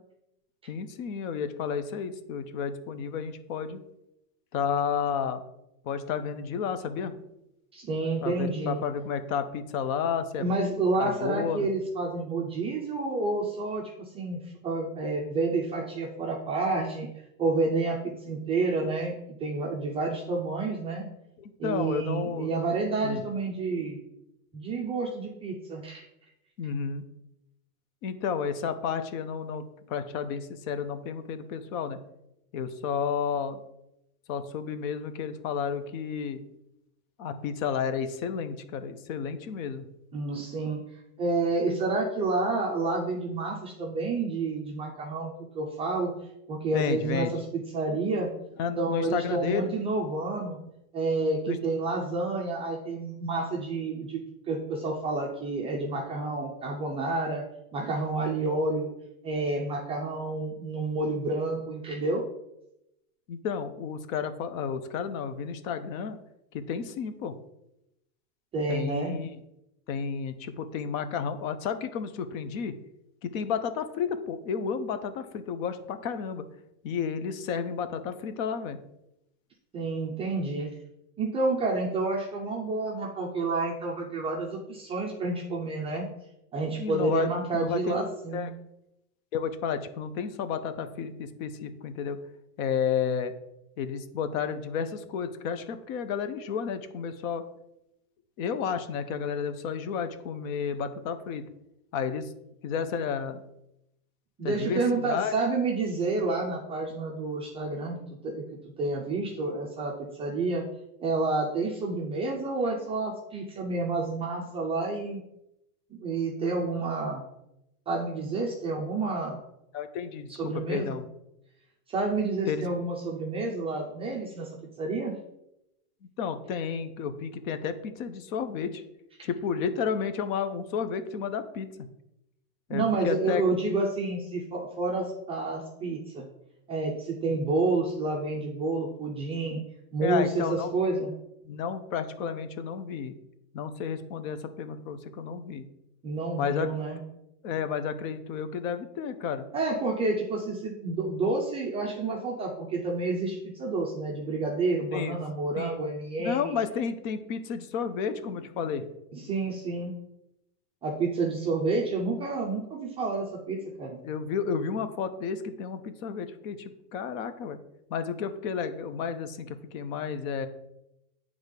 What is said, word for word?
Sim, sim, eu ia te falar isso aí. Se tu estiver disponível, a gente pode tá, pode estar vendo de lá, sabia? Sim, Pra ver, pra, entendi. pra ver como é que tá a pizza lá, se é, Mas lá, tá será que boa. eles fazem rodízio ou só, tipo assim, f- ah, é, vendem fatia fora a parte, ou vendem a pizza inteira, né? Que tem va- de vários tamanhos, né? Então, eu E, e não. a variedade Hum, também de, de gosto de pizza. uhum. Então, essa parte eu não, não, pra te ser bem sincero, eu não perguntei do pessoal, né? Eu só, só soube mesmo que eles falaram que a pizza lá era excelente, cara, excelente mesmo. Hum, sim. É, e será que lá, lá vende massas também de, de macarrão, que, que eu falo? Porque às Vende, vezes vende. nessas pizzarias Ah, No então, eles Instagram estão muito dele, inovando, é, no que Insta- tem lasanha, aí tem massa de, de que o pessoal fala que é de macarrão carbonara, macarrão alho e óleo, é, macarrão no molho branco, entendeu? então, os caras, os cara não, eu vi no Instagram que tem sim, pô. Tem, né? Tem, tem, tipo, tem macarrão. Ó, sabe o que que eu me surpreendi? Que tem batata frita, pô. Eu amo batata frita, eu gosto pra caramba. E eles servem batata frita lá, velho. Sim, entendi. Então, cara, então eu acho que é uma boa, né? Porque lá então vai ter várias opções pra gente comer, né? A gente E não poderia vai, marcar não de vai ir ter. lá sim. é, eu vou te falar, tipo, não tem só batata frita específico, entendeu? É, eles botaram diversas coisas, que eu acho que é porque a galera enjoa, né? De comer só. Eu acho, né, que a galera deve só enjoar de comer batata frita. Aí eles fizeram essa, essa Deixa eu perguntar, diversidade. sabe me dizer lá na página do Instagram que tu, te- que tu tenha visto essa pizzaria, ela tem sobremesa ou é só as pizzas mesmo, as massas lá e, e tem alguma, sabe me dizer se tem alguma Eu entendi, desculpa, sobremesa? perdão. Sabe me dizer se tem Eles, alguma sobremesa lá neles, nessa pizzaria? então, tem, eu vi que tem até pizza de sorvete. Tipo, literalmente é uma, um sorvete em cima da pizza. Eu Não, fiquei mas eu, até. eu digo assim, se fo- fora as, as pizzas, é, se tem bolo, se lá vende bolo, pudim, É, ah, mousse, então, essas não, coisas. não, particularmente eu não vi. Não sei responder essa pergunta pra você que eu não vi. Não Mas, a- viu, né? é, mas acredito eu que deve ter, cara. É, porque, tipo assim, se, do- doce, eu acho que não vai faltar, porque também existe pizza doce, né? De brigadeiro, Sim, banana, sim. morango, Não, M e M. mas tem, tem pizza de sorvete, como eu te falei. Sim, sim. A pizza de sorvete, eu nunca, nunca ouvi falar dessa pizza, cara. Eu vi, eu vi uma foto desse que tem uma pizza de sorvete. Fiquei tipo, caraca, velho. Mas o que eu fiquei legal, o mais assim que eu fiquei mais é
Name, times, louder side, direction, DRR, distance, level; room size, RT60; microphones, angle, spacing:
voice 1, 0.7-3.8 4.5-5.4 5.8-7.2 8.2-10.5 11.0-11.7 21.4-22.5 23.0-23.2 26.6-27.0 28.0-32.0 32.5-33.6 34.3-36.4 37.2-39.9 46.7-47.3 48.6-49.7 51.5-51.6 63.3-66.2 66.5-67.4 68.7-69.4 69.9-72.8 73.2-76.5 76.8-78.8 86.8-87.3 87.5-88.0 88.3-88.5 89.3-92.2 92.6-93.3 93.8-97.5 98.4-101.4 101.9-102.3 102.6-103.4 104.4-105.3 119.7-121.0 122.5-122.6 126.2-128.8 129.2-131.7 132.7-133.4 140.0-140.7 141.5-143.1 143.5-145.6 146.4-146.7 147.4-149.4 154.9-155.2 155.6-155.8 156.2-158.9 159.2-159.3 164.0-167.6 167.9-170.5, left 6 dB, 55° left, 10 dB, 0.9 m, -31 dB
voice 2, 7.7-8.8 10.4-17.1 17.4-19.1 19.4-21.1 21.6-24.0 24.5-26.1 40.1-40.8 41.2-46.1 46.5-48.3 48.8-50.6 50.9-57.4 57.7-58.9 59.2-62.2 68.5-69.2 79.7-80.7 81.2-86.0 86.5-88.5 104.4-108.0 108.2-108.4 108.8-110.6 111.0-115.2 116.0-117.2 117.9-119.4 120.3-121.0 121.9-124.5 124.8-125.2 132.7-136.3 136.7-139.6 139.9-141.1 146.0-147.0 149.5-156.5 159.1-159.9 160.8-164.0, right 3 dB, 15° right, -2 dB, 0.4 m, -29 dB
8.2 x 3.6 x 5.2 m, 0.85 s
supercardioid pair, 155°, 47 cm